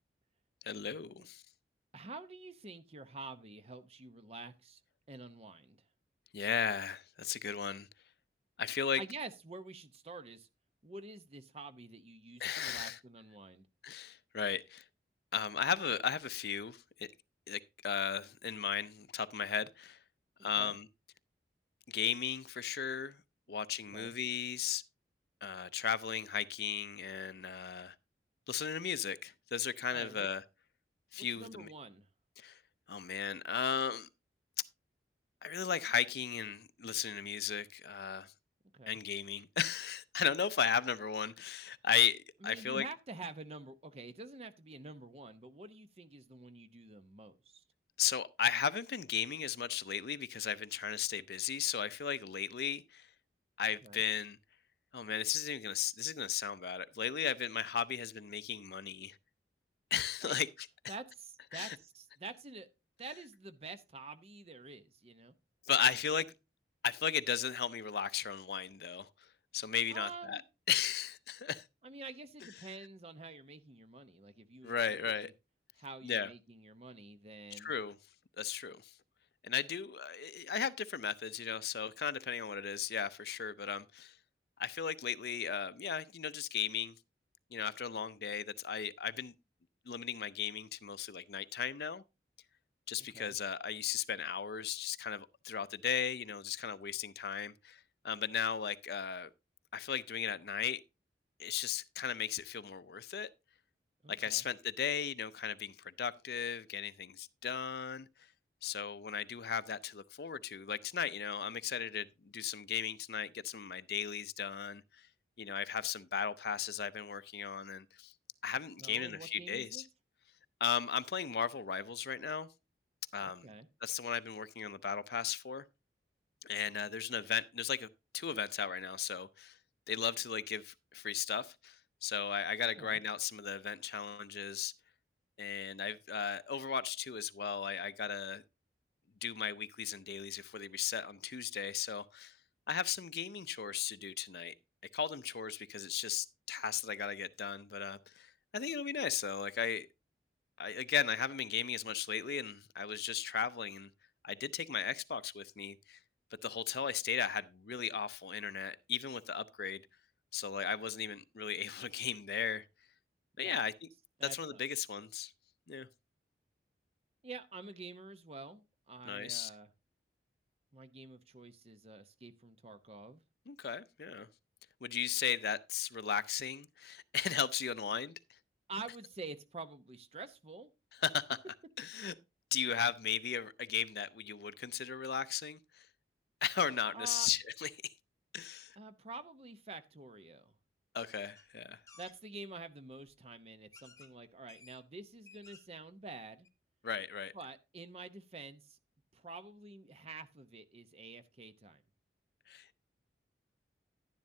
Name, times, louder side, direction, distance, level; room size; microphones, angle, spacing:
voice 1, 0.6-1.4 6.3-7.9 8.6-9.0 12.4-13.0 13.8-14.8 15.3-17.1 17.5-20.0 20.4-20.9 21.9-23.2 23.5-24.8 25.4-27.9 28.5-30.4 31.1-31.7 32.4-32.6 32.9-34.1 35.4-38.3 38.9-42.9 48.0-53.1 53.6-54.4 54.9-59.2 59.9-60.7 61.5-61.8 65.7-66.3 66.8-69.1 69.5-70.4 70.7-71.6 74.6-75.3 76.0-76.3 77.5-78.0 78.4-78.9 79.4-84.1 84.6-86.9 87.5-89.3 89.9-92.0 92.9-97.8 98.0-99.3 99.7-100.8 101.4-103.3 104.1-108.1 108.6-112.1 112.3-114.8 115.4-118.1 118.4-119.8 120.6-122.5 123.1-123.5 123.8-125.6 126.4-127.9 128.1-129.5 129.9-131.8 132.0-134.7 135.4-138.4 139.2-142.3 142.7-144.5 144.9-149.9 150.6-153.9 154.2-156.0 156.4-159.8 160.3-162.6 163.4-163.7 164.3-165.3 165.7-165.9 169.1-169.5 173.5-174.3 174.8-178.1 181.0-181.4 181.8-182.1 182.5-185.6 186.4-187.7 188.3-188.8 190.9-191.8 196.8-197.3 202.5-202.6, left 8 dB, 65° left, 0.5 m, -36 dB
voice 2, 1.9-4.8 5.1-5.8 9.0-10.5 10.8-13.7 20.4-20.8 23.9-24.1 29.9-30.3 31.4-32.1 38.7-39.0 42.4-47.6 53.8-54.0 60.2-60.4 60.9-62.7 63.0-65.3 69.9-70.4 71.8-75.3 75.8-77.7 93.0-93.4 104.0-104.5 118.8-119.8 123.2-123.7 132.8-133.0 163.4-163.6 164.2-164.6 167.2-169.7 170.7-173.2 178.7-180.7 186.9-187.3 188.8-190.5 192.0-196.5 197.3-198.8 199.1-201.8, right 3 dB, 35° right, 0.7 m, -48 dB
sound 1, 191.3-191.5 191.9-192.2 193.1-193.2 193.7-194.1 194.5-194.8 195.1-195.8 196.2-196.3 196.4-196.5, left 4 dB, 20° left, 0.9 m, -57 dB
11.0 x 10.5 x 2.7 m
head